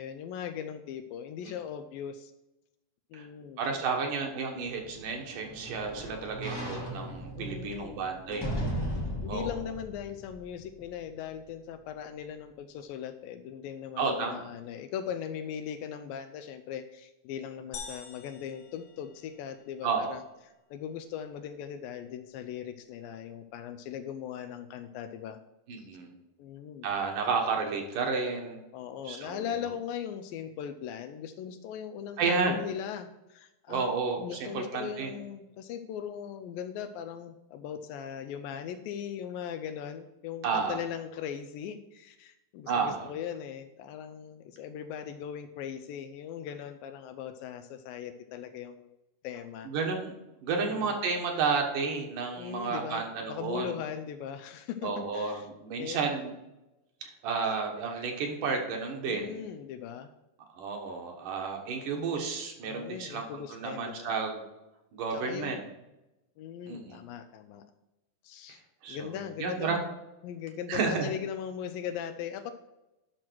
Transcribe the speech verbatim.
'Yun yung mga gano'ng tipo, hindi siya Hmm. obvious. Mm. Para sa'kin yang yang Eheads na 'yan, Shinez yan, sila talaga yung GOAT ng Pilipinong Mm. banda, eh, 'no? Hindi lang Oo. naman dahil sa music nila, eh, dahil din sa paraan nila ng pagsusulat, eh, dun din naman Oo, ako tama. naaano, eh. Ikaw 'pag namimili ka ng banda siyempre hindi lang naman sa maganda yung tugtog, sikat, 'di ba, Oo. parang nagugustuhan mo din kasi dahil din sa lyrics nila, yung parang sila gumawa ng kanta, 'di ba? Mm. Hmm. Ah, nakaka-relate ka rin, Oo, so naalala ko gano'n. nga yung Simple Plan, gustong-gusto ko yung unang album Ayan. nila. Ah, Oo, Simple gustong-gusto ko Plan yung din. kasi puro ganda parang about sa humanity, yung mga gano'n. Yung kanta Oo. nilang Crazy, gustong-gusto ko Oo. yun, eh, parang Is Everybody Going Crazy, yung gano'n, parang about sa society talaga yung tema. Gano'n gano'n yung Mm. mga tema dati ng Hmm, mga 'di ba? banda noon. Makabuluhan, 'di ba? Oo, minsan, Ayan. ah, ang Linkin Park gano'n din. Hmm, 'di ba? Oo, ah, Incubus meron din Oo, silang Incubus tungkol din, naman 'di ba? sa Tsaka government. yung hmm, Mm. tama, tama. Ganda, So, ang 'yan gaganda mara ng ang gaganda ng pakinig ng mga musika dati. Ako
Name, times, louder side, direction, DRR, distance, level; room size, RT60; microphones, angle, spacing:
voice 1, 0.0-2.3 3.1-3.6 7.4-8.0 8.3-8.7 9.2-20.2 20.7-25.4 25.8-25.9 26.4-26.9 28.7-33.9 34.2-49.0 49.2-49.7 50.6-51.0 52.4-55.5 55.8-56.1 59.1-60.1 62.6-64.1 65.1-65.6 66.4-67.6 68.2-68.6 68.9-69.9 70.2-72.5, left 8 dB, 80° left, 9 dB, 2.2 m, -39 dB
voice 2, 3.6-8.5 9.2-9.5 14.0-14.4 19.8-20.2 25.7-26.1 26.8-28.6 29.1-29.4 32.2-32.6 33.7-34.2 34.5-35.1 40.4-40.8 42.7-43.0 49.7-50.1 50.4-53.7 54.8-56.3 57.0-59.4 60.6-64.4 64.9-65.6 66.7-67.0 68.8-69.0 69.4-69.8 70.7-71.1, right 4 dB, 65° right, 2 dB, 2.7 m, -31 dB
sound 1, 4.8-11.0 11.5-11.6, right 1 dB, 35° left, 0.3 m, -37 dB
sound 2, 17.7-19.7, left 5 dB, 60° left, 2.1 m, -45 dB
11.5 x 6.0 x 4.6 m, 0.95 s
omnidirectional pair, 4.3 m